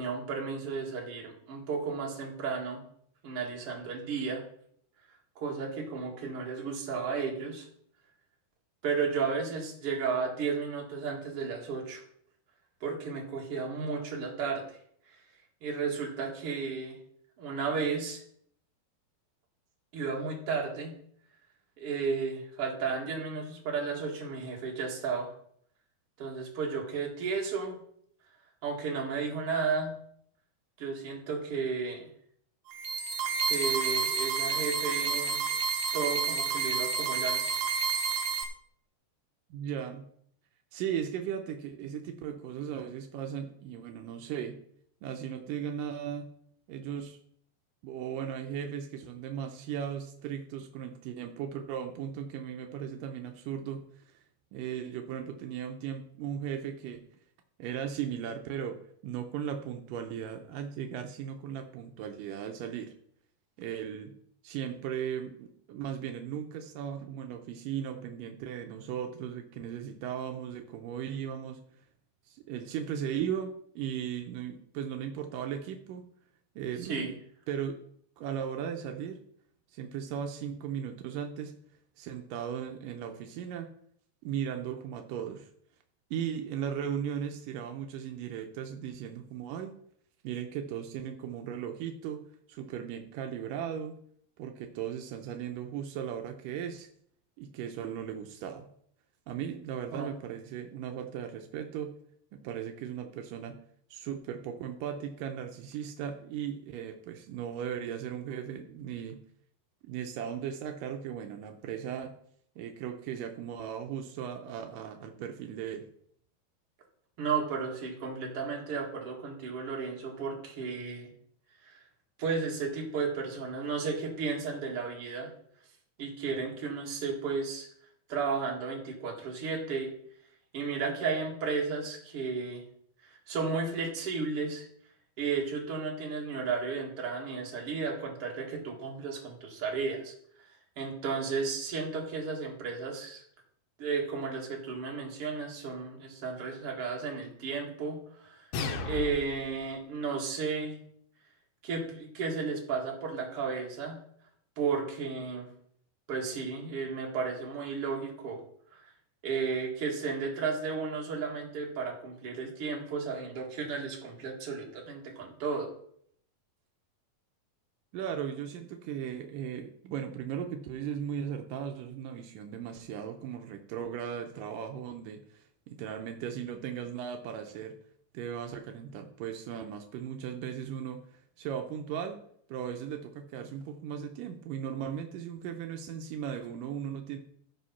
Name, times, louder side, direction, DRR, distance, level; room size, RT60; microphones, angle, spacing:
voice 1, 0.0-2.8 3.2-4.4 5.4-7.7 8.8-12.0 12.8-14.8 15.6-17.0 17.4-18.2 19.9-20.9 21.8-25.3 26.2-27.8 28.6-29.9 30.8-32.1 33.4-35.4 35.9-37.4 76.9-77.1 99.9-100.1 117.2-121.1 121.6-121.8 122.2-125.3 126.0-127.7 128.1-129.9 130.5-132.6 133.3-134.7 135.2-140.1 140.8-143.2 143.8-148.5 148.9-150.8 151.6-154.0 154.6-155.5 156.1-158.4 158.7-158.8 159.2-165.7, right 5 dB, 45° right, -1 dB, 2.3 m, -33 dB
sound 1, 32.7-38.4, right 5 dB, 70° right, 2.4 m, -30 dB
voice 2, 39.5-40.1 40.7-44.6 45.0-46.3 46.7-47.2 47.8-54.2 54.5-57.1 57.6-58.8 59.0-63.0 63.6-64.2 64.4-71.6 72.3-76.1 76.6-77.1 77.5-77.8 78.2-79.2 79.7-81.5 82.0-83.7 84.2-85.5 86.1-89.8 90.2-94.0 94.4-96.9 97.4-98.7 99.3-102.0 102.3-103.6 103.9-109.2 109.8-112.1 112.6-115.9 167.9-177.8 178.1-182.2 182.5-187.2, right 8 dB, 85° right, 5 dB, 1.9 m, -37 dB
sound 2, 148.5-149.5, left 4 dB, 75° left, 2.9 m, -34 dB
14.5 x 4.9 x 5.7 m, 0.65 s
omnidirectional pair, 4.8 m